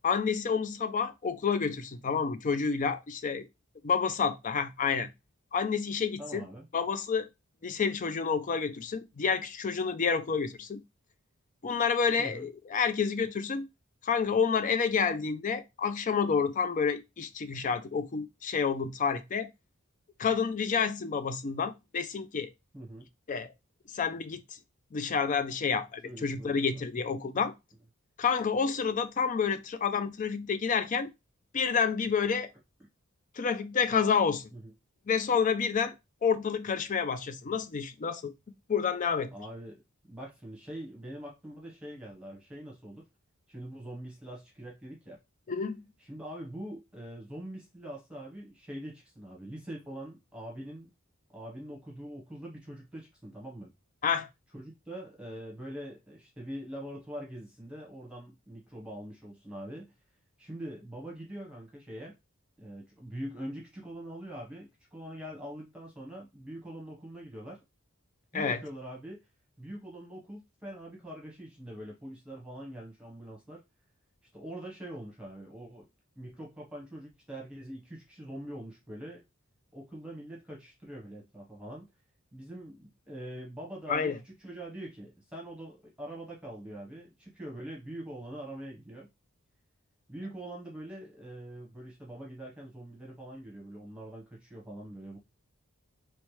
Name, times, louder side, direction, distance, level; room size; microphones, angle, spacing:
voice 1, 0.0-3.5 3.8-5.1 5.5-6.5 6.7-7.3 7.6-10.8 11.6-13.7 14.0-19.5 20.2-22.5 23.3-23.5 23.9-24.4 24.9-27.5 28.2-31.1 31.5-32.5 33.4-34.5 35.1-35.9 36.2-38.3 38.7-39.3 45.5-45.9 54.0-54.3 68.3-68.6 83.9-84.2, left 6 dB, 35° left, 0.4 m, -29 dB
voice 2, 6.2-6.7 12.2-12.5 22.7-23.1 26.0-26.7 34.5-34.7 39.3-39.8 40.1-43.0 43.5-45.2 46.0-50.9 51.3-53.7 54.5-59.9 60.4-62.1 62.6-67.6 68.3-69.2 69.6-73.6 74.3-75.9 76.2-79.2 79.7-81.9 82.3-89.1 90.1-95.2, right 1 dB, 5° right, 1.0 m, -43 dB
3.3 x 3.0 x 3.0 m
head